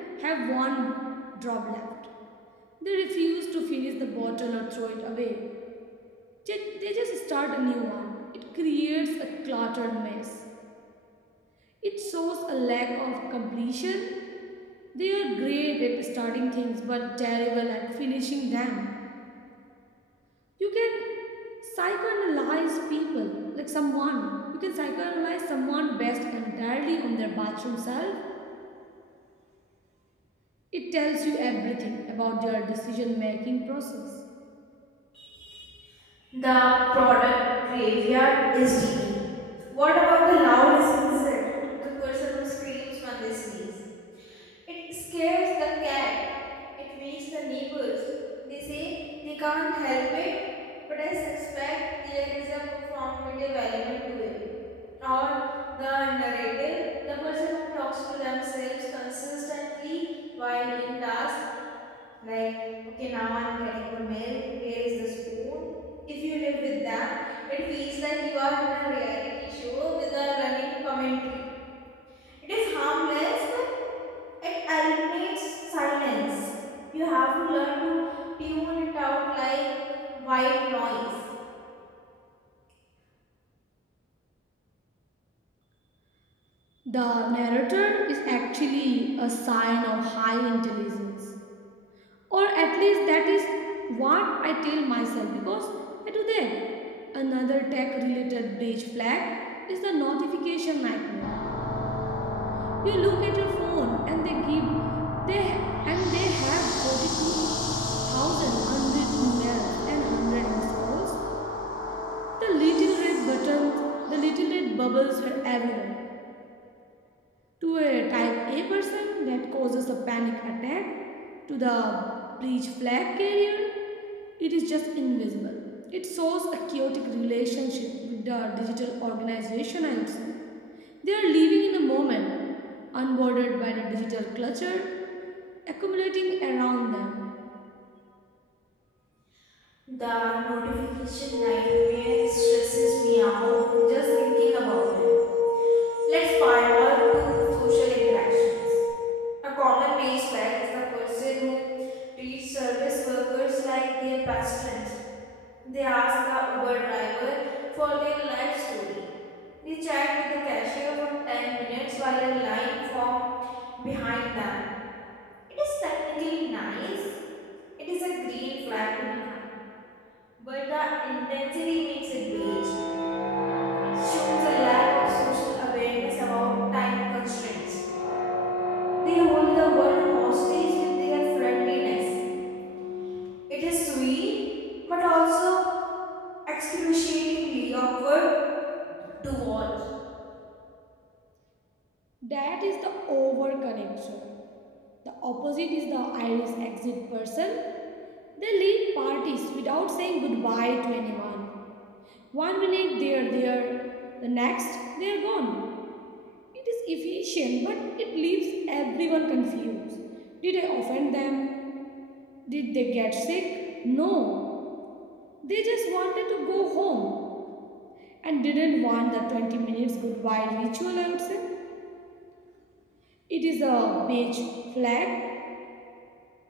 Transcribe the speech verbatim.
have one drop left. They refuse to finish the bottle or throw it away. They just start a new one. It creates a cluttered mess. It shows a lack of completion. They are great at starting things but terrible at finishing them. You can psychoanalyze people, like someone. You can psychoanalyze someone based entirely on their bathroom self. It tells you everything about their decision-making process. The product graveyard is T V. What about the loud sunset? The person who screams when they sneeze. It scares the cat. It makes the neighbors. They say they can't help it, but I suspect there is a performative element to it. Or the narrative, the person who talks to themselves consistently while in task. Like, okay, now I'm getting the milk, here is the spoon. If you live with that, it feels like you are in a reality show with a running commentary. It is harmless, but it eliminates silence. You have to learn to tune it out like white noise. The narrator is actually a sign of high intelligence. Or at least that is what I tell myself because I do that. Another tech related beige flag is the notification nightmare. You look at your phone and they give they and they have forty-two thousand unread emails and one hundred missed calls. The little red buttons, the little red bubbles were everywhere. To a type A person that causes a panic attack, to the beige flag carrier, it is just invisible. It shows a chaotic relationship with the digital organization, I would say. They are living in the moment, unbordered by the digital clutter accumulating around them. The notification nightmare stresses me out just thinking about it. Let's firewall to social interactions. A common beige flag is the person who treats service workers like their best friends. They ask the Uber driver for their life story. They chat with the cashier for ten minutes while a line forms behind them. It is technically nice. It is a green flag to me. But the intensity makes it beige. It shows a lack of social awareness about time constraints. They hold the world hostage with their friendliness. It is sweet, but also excruciatingly awkward to watch. That is the over connection. The opposite is the iris exit person. They leave parties without saying goodbye to anyone. One minute they are there, the next they are gone. It is efficient, but it leaves everyone confused. Did I offend them? Did they get sick? No. They just wanted to go home and didn't want the twenty minutes goodbye ritual, I would say. It is a beige flag.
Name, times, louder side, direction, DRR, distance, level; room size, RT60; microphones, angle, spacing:
voice 1, 0.2-0.9 1.3-1.8 2.8-5.4 6.5-8.1 8.5-9.1 9.4-10.2 11.8-14.1 14.9-18.9 20.6-21.0 21.8-24.3 24.6-28.1 30.7-34.1 86.9-91.2 92.3-93.4 93.9-95.7 96.1-96.5 97.1-99.2 99.7-101.4 102.8-104.7 105.2-105.6 105.8-107.4 108.1-111.1 112.4-113.7 114.1-116.0 117.6-120.8 121.5-122.1 122.4-123.7 124.4-125.6 125.9-130.3 131.0-132.3 132.9-134.9 135.7-137.2 192.2-194.3 195.2-197.6 198.4-201.5 202.3-203.8 204.2-204.7 205.0-205.6 206.5-209.9 210.4-211.5 212.4-213.5 213.8-214.4 215.4-217.1 218.2-221.4 223.3-224.4 224.7-225.1, right 2 dB, 40° right, 4 dB, 0.5 m, -27 dB
voice 2, 35.1-35.7 36.3-39.1 39.7-41.4 41.7-43.7 44.2-46.1 46.9-48.0 48.4-48.9 49.2-50.3 50.8-54.4 55.0-55.3 55.7-60.0 60.4-61.3 62.2-62.5 63.0-65.7 66.1-71.4 72.4-73.9 74.4-76.3 76.9-78.0 78.4-79.7 80.2-81.1 139.9-145.1 145.6-145.8 146.1-148.6 149.4-154.9 155.6-159.0 159.6-164.6 165.6-166.9 167.8-169.5 170.4-172.7 173.9-177.8 179.0-182.0 183.5-184.3 184.9-185.6 186.6-188.2 189.0-189.7, equal, ahead, -14 dB, 1.2 m, -27 dB
sound 1, 101.2-114.3, left 2 dB, 45° left, 0.5 m, -30 dB
sound 2, 141.3-148.9, left 4 dB, 75° right, 1.1 m, -23 dB
sound 3, 172.1-183.3, left 1 dB, 90° left, 1.0 m, -28 dB
8.7 x 4.3 x 3.7 m, 2.8 s
head